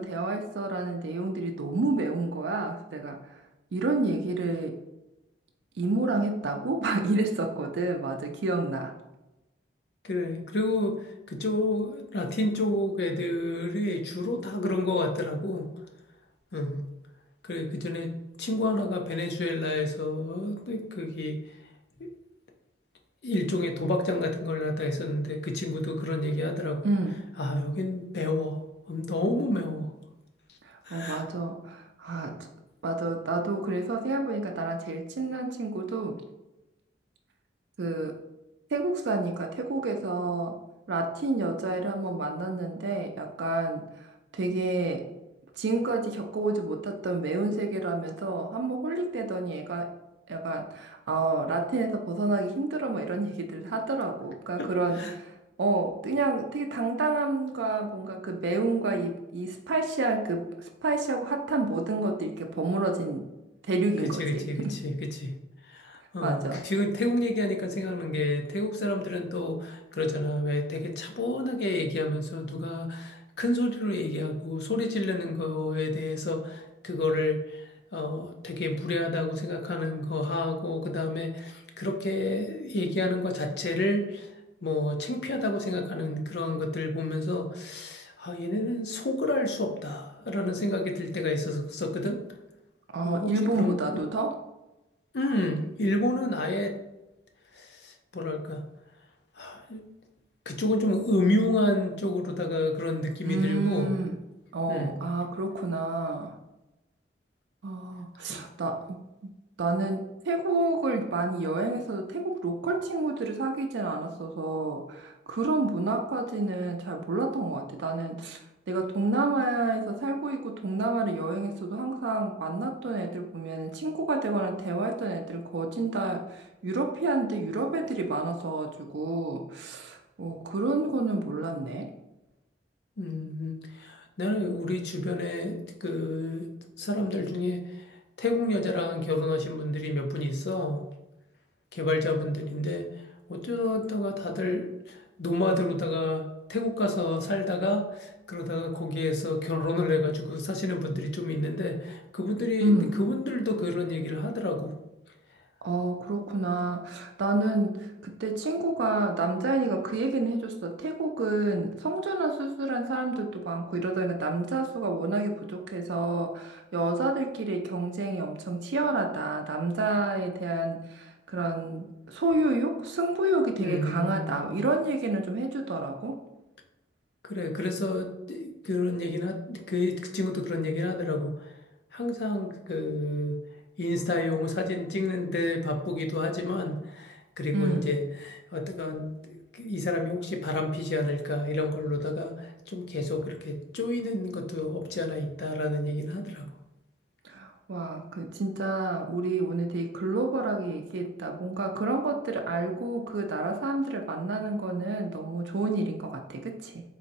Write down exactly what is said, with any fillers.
대화했어라는 내용들이 너무 매운 거야. 그래서 내가 이런 얘기를 이모랑 했다고? 막 이랬었거든. 맞아, 기억나. 그래. 그리고 그쪽 라틴 쪽 애들이 주로 다 그런 거 같더라고. 응. 그래, 그 전에 친구 하나가 베네수엘라에서 거기 일종의 도박장 같은 걸 갖다 했었는데 그 친구도 그런 얘기 하더라고. 응. 아, 여긴 매워. 너무 매워. 어, 맞아. 아, 맞아. 나도 그래서 생각해보니까 나랑 제일 친한 친구도 그 태국 사니까 태국에서 라틴 여자애를 한번 만났는데 약간 되게 지금까지 겪어보지 못했던 매운 세계라면서 한번 홀릭되더니 애가 약간 어, 라틴에서 벗어나기 힘들어 뭐 이런 얘기들을 하더라고. 그러니까 그런 어 그냥 되게 당당함과 뭔가 그 매움과 이, 이 스파이시한 그 스파이시하고 핫한 모든 것들이 이렇게 버무러진 대륙인 그치, 거지. 그치, 그치, 그치. 어, 맞아. 지금 태국 얘기하니까 생각나는 게 태국 사람들은 또 그러잖아. 왜 되게 차분하게 얘기하면서 누가 큰 소리로 얘기하고 소리 지르는 거에 대해서 그거를 어, 되게 무례하다고 생각하는 거 하고 그 다음에 그렇게 얘기하는 것 자체를 뭐 창피하다고 생각하는 그런 것들을 보면서 아, 얘네는 속을 알 수 없다라는 생각이 들 때가 있었거든. 어, 일본보다도 더? 음, 일본은 아예 뭐랄까 그쪽은 좀 음흉한 쪽으로다가 그런 느낌이 음, 들고. 어, 음. 아 그렇구나. 아, 나 나는 태국을 많이 여행해서 태국 로컬 친구들을 사귀진 않았어서 그런 문화까지는 잘 몰랐던 것 같아. 나는 내가 동남아에서 살고 있고 동남아를 여행했어도 항상 만났던 애들 보면 친구가 되거나 대화했던 애들은 거진 다 유러피안들, 유럽 애들이 많았어가지고 어, 그런 거는 몰랐네. 음, 나는 우리 주변에 그 사람들 중에 태국 여자랑 결혼하신 분들이 몇 분 있어. 개발자분들인데 어쩌다가 다들 노마드로다가 태국 가서 살다가 그러다가 거기에서 결혼을 해가지고 사시는 분들이 좀 있는데 그분들이 음. 그분들도 그런 얘기를 하더라고. 어, 그렇구나. 나는 그때 친구가, 남자애니까 그 얘기는 해줬어. 태국은 성전환 수술한 사람들도 많고 이러다 보니까 남자 수가 워낙에 부족해서 여자들끼리 경쟁이 엄청 치열하다. 남자에 대한 그런 소유욕, 승부욕이 되게 음. 강하다. 이런 얘기는 좀 해주더라고. 그래, 그래서 그런 얘기는, 하- 그, 그 친구도 그런 얘기를 하더라고. 항상 그 인스타용 사진 찍는데 바쁘기도 하지만, 그리고 음. 이제 어떤 이 사람이 혹시 바람피지 않을까 이런 걸로다가 좀 계속 그렇게 쪼이는 것도 없지 않아 있다라는 얘기를 하더라고. 와, 그 진짜 우리 오늘 되게 글로벌하게 얘기했다. 뭔가 그런 것들을 알고 그 나라 사람들을 만나는 거는 너무 좋은 일인 것 같아. 그치?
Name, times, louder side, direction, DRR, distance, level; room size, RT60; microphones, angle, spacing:
voice 1, 0.0-3.2 3.7-4.8 5.8-8.9 26.8-27.2 30.6-32.5 32.8-36.2 37.8-38.2 38.7-40.6 40.9-43.9 44.3-45.1 45.6-49.9 50.3-55.3 55.6-63.3 63.7-64.8 66.2-66.6 92.9-94.4 103.2-104.2 104.5-106.4 107.6-109.3 109.6-118.4 118.7-131.9 152.6-152.9 155.6-176.2 187.5-187.9 197.2-206.8, right 2 dB, 75° right, 3 dB, 0.4 m, -29 dB
voice 2, 10.0-15.7 16.5-16.9 17.4-18.1 18.4-21.4 22.0-22.1 23.2-26.8 27.4-28.6 28.9-29.9 30.9-31.2 54.6-54.7 55.0-55.1 64.0-65.3 65.7-84.3 84.6-92.2 93.0-93.8 95.1-96.7 97.6-98.6 99.4-99.8 100.5-103.9 104.7-105.0 108.3-108.4 133.0-136.5 136.8-137.6 137.9-140.9 141.7-142.9 143.3-152.7 153.0-154.7 173.6-174.6 177.3-181.5 181.9-183.3 183.8-196.5, left 2 dB, 65° left, 4 dB, 0.6 m, -30 dB
4.1 x 3.8 x 2.6 m, 0.95 s
head